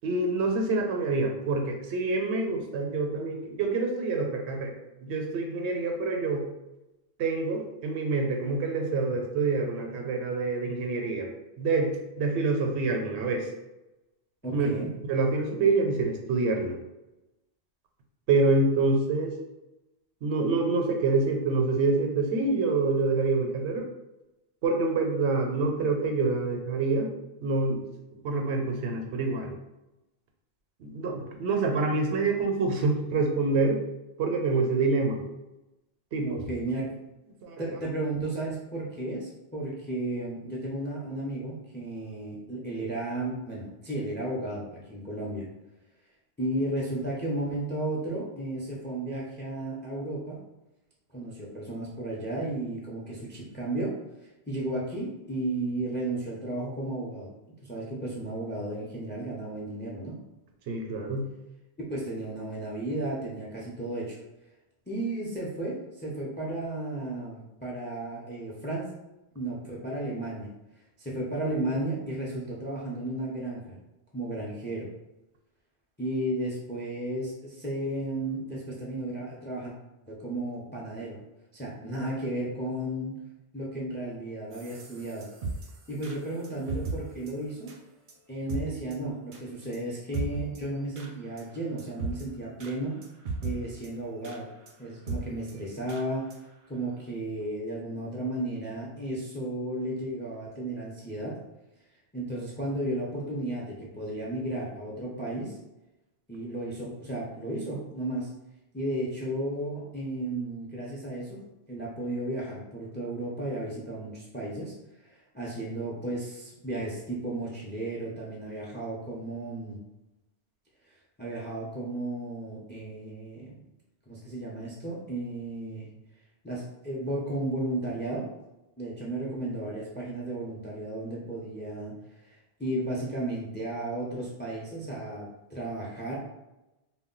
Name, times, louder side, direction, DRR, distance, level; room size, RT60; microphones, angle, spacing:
voice 1, 0.0-4.7 5.0-6.4 7.2-11.3 11.6-13.5 14.5-14.7 15.1-16.8 18.3-19.3 20.2-23.9 24.6-27.1 27.4-27.8 28.2-29.5 30.8-33.8 34.2-35.2 36.1-36.4 37.4-37.6 60.7-61.3, right 3 dB, 85° right, 3 dB, 0.9 m, -26 dB
voice 2, 14.4-14.9 36.2-36.9 37.6-45.5 46.4-50.4 51.1-54.0 54.5-57.3 57.6-60.2 61.8-64.2 64.9-68.9 69.3-70.5 71.0-73.8 74.1-74.9 76.0-79.7 80.0-81.2 81.5-83.2 83.5-85.3 85.9-87.7 88.3-93.0 93.4-94.5 94.8-96.4 96.7-101.4 102.1-105.6 106.3-108.3 108.7-111.4 111.7-114.7 115.0-119.8 121.2-123.6 124.1-125.9 126.4-128.3 128.8-131.9 132.3-136.1, right 1 dB, 15° left, -4 dB, 0.3 m, -34 dB
sound 1, 84.5-87.0 87.3-87.4 87.7-87.8 88.1-88.2 88.5-88.6 88.9-89.0 89.3-89.4 89.7-89.8 90.1-90.6 91.0-91.1 91.4-91.5 91.8-92.2 92.6-92.7 93.0-93.5 93.8-93.9 94.2-94.4 94.7-94.8 95.1-95.2 95.5-95.6 95.9-96.0 96.3-96.4 96.8-96.9, right 4 dB, 55° right, 0.6 m, -35 dB
2.2 x 2.1 x 3.7 m, 0.97 s
omnidirectional pair, 1.1 m